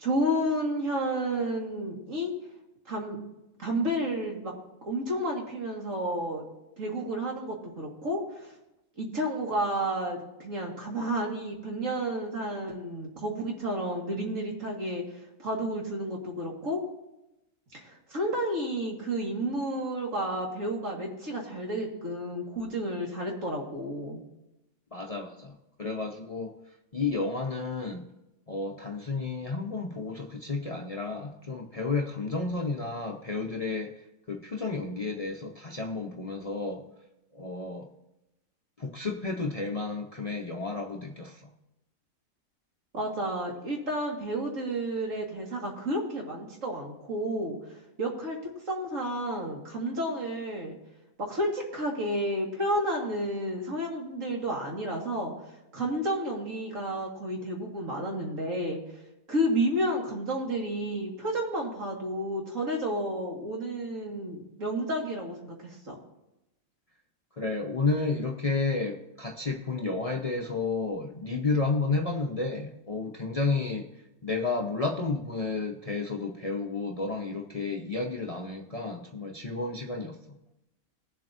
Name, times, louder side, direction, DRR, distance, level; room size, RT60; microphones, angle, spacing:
voice 1, 0.0-2.3 2.9-3.2 3.6-4.5 4.8-6.5 6.8-8.2 9.0-15.0 15.4-16.8 17.7-24.2 42.9-47.6 48.0-48.4 48.7-50.8 51.2-55.3 55.7-58.8 59.3-65.9, right 1 dB, 65° right, -1 dB, 2.3 m, -31 dB
voice 2, 24.9-26.5 26.9-28.1 28.5-33.9 34.3-36.8 37.3-37.9 38.8-41.5 67.4-73.9 74.2-80.2, left 3 dB, 35° left, 1 dB, 0.7 m, -31 dB
20.0 x 7.5 x 2.6 m, 0.92 s
omnidirectional pair, 1.4 m